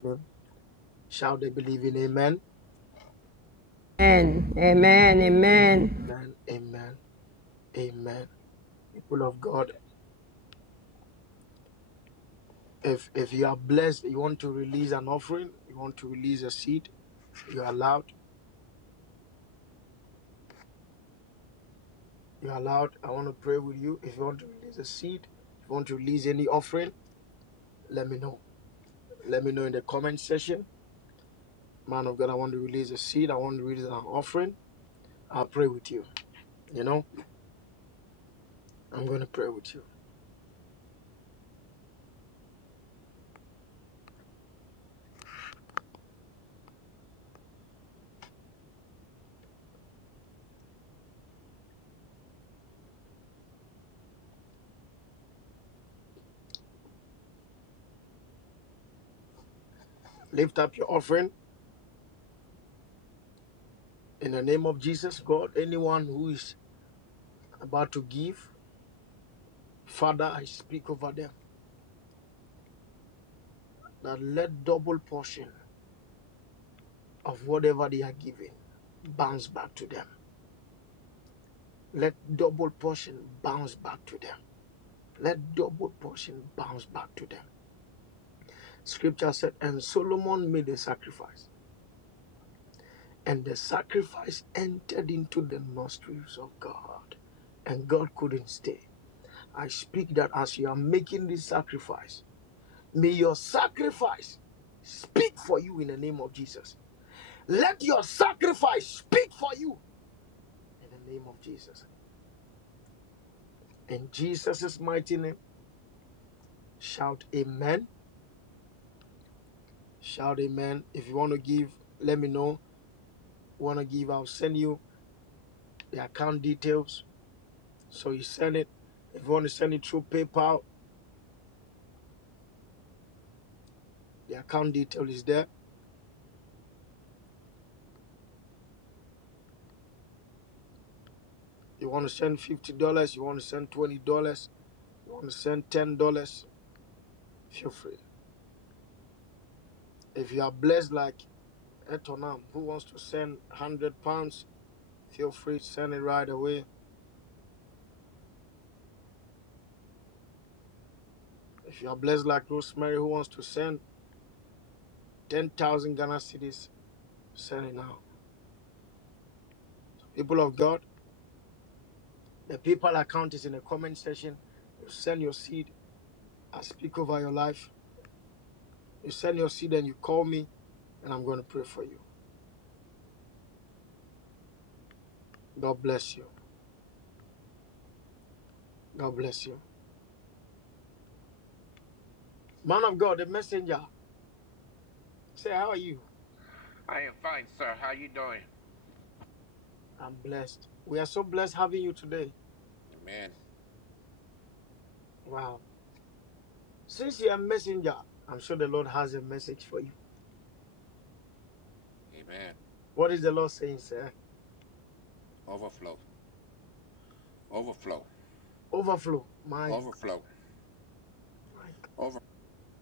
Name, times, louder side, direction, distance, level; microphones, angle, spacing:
voice 1, 1.1-2.4 2.9-3.1 5.7-7.0 7.7-8.3 9.1-9.8 12.8-16.8 17.3-18.0 20.5-20.6 22.4-25.2 25.7-26.9 27.9-28.4 29.2-30.7 31.9-34.6 35.3-37.2 38.9-39.8 45.2-45.5 60.0-61.3 64.2-66.5 67.6-68.5 69.9-71.3 73.8-75.5 77.2-78.5 79.0-80.1 81.9-84.4 85.1-87.4 88.5-91.5 92.8-97.0 97.7-98.8 99.2-102.2 102.7-104.4 104.8-106.7 107.1-109.8 110.9-111.8 113.9-115.4 116.8-117.9 120.0-121.7 122.0-122.6 123.6-124.8 125.9-127.0 127.9-128.6 129.1-130.6 134.3-135.5 141.8-144.5 145.1-146.4 147.5-148.0 150.1-151.1 151.9-154.4 155.1-156.6 161.6-163.8 165.3-166.7 167.4-168.0 170.1-170.8 172.5-174.4 174.8-175.7 176.5-177.7 179.0-180.5 181.0-182.0 185.6-186.3 188.9-189.6 192.6-193.9 195.4-196.0 200.0-200.6 200.9-202.3 205.3-205.6 206.9-208.0 208.3-209.9 213.0-214.1 218.7-219.7 221.5-221.7, left 7 dB, 50° left, 1.0 m, -30 dB
voice 2, 4.0-6.1, left 1 dB, 10° right, 0.7 m, -19 dB
voice 3, 196.4-198.5 198.9-199.1 202.9-203.3 212.1-212.6 215.5-216.0 217.5-218.1 219.7-220.4 221.7-222.2, left 2 dB, 85° left, 3.9 m, -38 dB
omnidirectional pair, 1.1 m